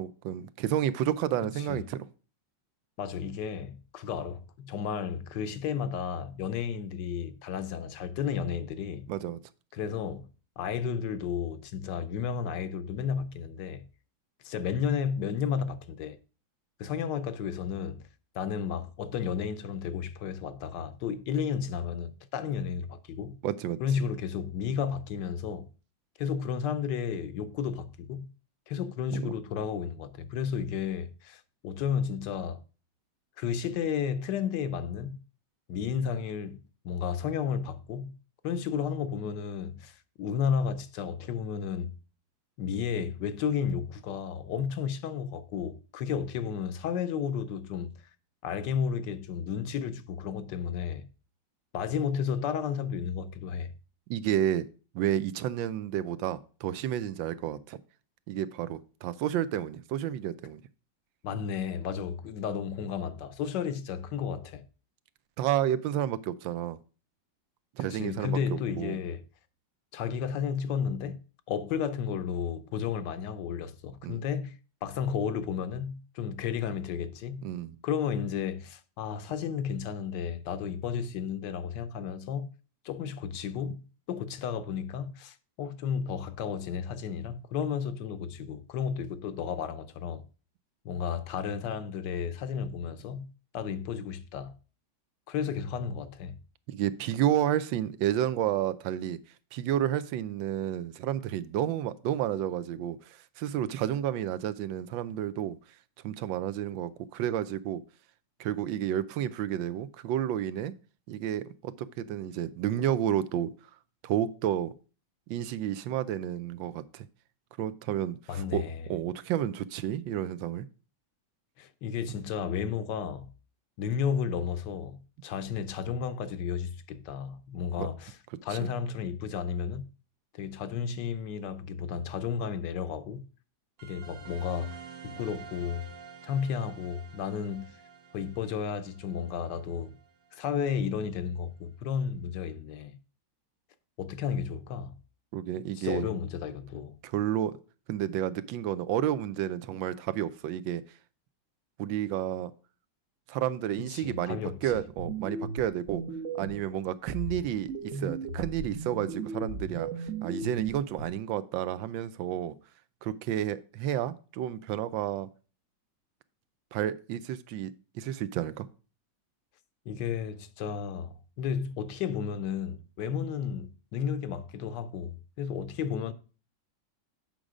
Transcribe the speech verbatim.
조금 개성이 부족하다는 생각이 그치. 들어. 맞아. 이게 그거 알아. 정말 그 시대마다 연예인들이 달라지잖아. 잘 뜨는 연예인들이. 맞아, 맞아. 그래서 아이돌들도 진짜 유명한 아이돌도 맨날 바뀌는데 진짜 몇 년에 몇 년마다 바뀐대. 그 성형외과 쪽에서는 나는 막 어떤 연예인처럼 되고 싶어 해서 왔다가 또 일, 이 년 지나면은 또 다른 연예인으로 바뀌고 맞지, 그런 맞지. 식으로 계속 미가 바뀌면서 계속 그런 사람들의 욕구도 바뀌고 계속 그런 식으로 돌아가고 있는 것 같아. 그래서 이게 어쩌면 진짜 그 시대의 트렌드에 맞는 미인상을 뭔가 성형을 받고 그런 식으로 하는 거 보면은 우리나라가 진짜 어떻게 보면은 미의 외적인 욕구가 엄청 심한 것 같고 그게 어떻게 보면 사회적으로도 좀 알게 모르게 좀 눈치를 주고 그런 것 때문에 마지못해서 따라간 사람도 있는 것 같기도 해. 이게 왜 이천 년대보다 더 심해진지 알 것 같아. 이게 바로 다 소셜 때문이야. 소셜 미디어 때문이야. 맞네. 맞아. 그- 나 너무 공감한다. 소셜이 진짜 큰 것 같아. 다 예쁜 사람밖에 없잖아. 잘생긴 그치. 사람밖에 근데 또 없고. 이게 자기가 사진 찍었는데 어플 같은 걸로 보정을 많이 하고 올렸어. 음, 근데 막상 거울을 보면은 좀 괴리감이 들겠지? 음, 그러면 이제 아, 사진은 괜찮은데 나도 이뻐질 수 있는데라고 생각하면서 조금씩 고치고 또 고치다가 보니까 어, 좀 더 가까워지네, 사진이랑. 그러면서 좀 더 고치고 그런 것도 있고 또 너가 말한 것처럼 뭔가 다른 사람들의 사진을 보면서 나도 이뻐지고 싶다. 그래서 계속 하는 것 같아. 이게 비교할 수 있는 예전과 달리 비교를 할 수 있는 사람들이 너무 마- 너무 많아져가지고 스스로 자존감이 낮아지는 사람들도 점차 많아지는 것 같고 그래가지고 결국 이게 열풍이 불게 되고 그걸로 인해 이게 어떻게든 이제 능력으로 또 더욱더 인식이 심화되는 것 같아. 그렇다면 어, 어, 맞네. 어떻게 하면 좋지? 이런 현상을. 이게 진짜 외모가 능력을 넘어서 자신의 자존감까지도 이어질 수 있겠다. 뭔가 마- 다른 그렇지. 사람처럼 이쁘지 않으면은 되게 자존심이라기보단 자존감이 내려가고 이게 막 뭔가 부끄럽고 창피하고 나는 더 이뻐져야지 좀 뭔가 나도 사회의 일원이 되는 것 같고 그런 문제가 있네. 어떻게 하는 게 좋을까? 그러게 진짜 이게 어려운 문제다, 이것도. 결론 근데 내가 느낀 거는 어려운 문제는 정말 답이 없어. 이게 우리가 사람들의 인식이 그치, 많이 답이 바뀌어야 없지. 어 많이 바뀌어야 되고 아니면 뭔가 큰 일이 있어야 돼. 큰 일이 있어가지고 사람들이 아, 아 이제는 이건 좀 아닌 것 같다라 하면서 그렇게 해- 해야 좀 변화가 발 있을 수 있, 있을 수 있지 않을까? 이게 진짜 근데 어떻게 보면은 외모는 능력이 맞기도 하고 그래서 어떻게 보면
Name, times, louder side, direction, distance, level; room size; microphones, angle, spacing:
voice 1, 0.0-2.0 9.1-9.4 23.4-23.8 29.1-29.3 54.1-54.7 54.9-57.8 58.3-60.6 65.4-66.8 67.8-69.0 74.0-74.2 77.4-77.8 96.7-99.2 99.5-105.6 106.0-107.8 108.4-110.7 111.1-113.5 114.0-114.7 115.3-117.1 117.6-118.6 118.9-120.6 127.8-127.9 128.5-128.7 145.3-146.1 147.0-147.5 147.9-150.8 151.8-152.5 153.3-156.0 156.4-162.5 163.0-165.3 166.7-168.7, right 11 dB, 90° right, 1.3 m, -31 dB
voice 2, 3.0-9.1 9.7-10.3 10.6-13.9 14.4-16.2 16.8-18.0 18.3-23.4 23.8-25.7 26.2-28.3 28.7-32.6 33.4-35.2 35.7-38.2 38.4-41.9 42.6-47.9 48.4-51.1 51.7-53.7 61.2-64.6 67.8-69.2 69.9-71.2 71.5-77.5 77.8-82.5 82.8-90.2 90.8-94.5 95.3-96.4 118.3-118.9 121.6-123.3 123.8-128.1 128.4-129.9 130.3-133.3 133.8-135.9 136.2-137.8 138.1-139.9 140.3-143.0 144.0-145.0 145.8-147.0 153.9-154.8 169.9-176.1, left 7 dB, 75° left, 1.2 m, -33 dB
sound 1, 133.8-140.9, right 7 dB, 70° right, 1.8 m, -49 dB
sound 2, 154.7-156.7 157.1-161.1, right 3 dB, 55° right, 1.0 m, -36 dB
7.6 x 5.2 x 4.9 m
omnidirectional pair, 2.0 m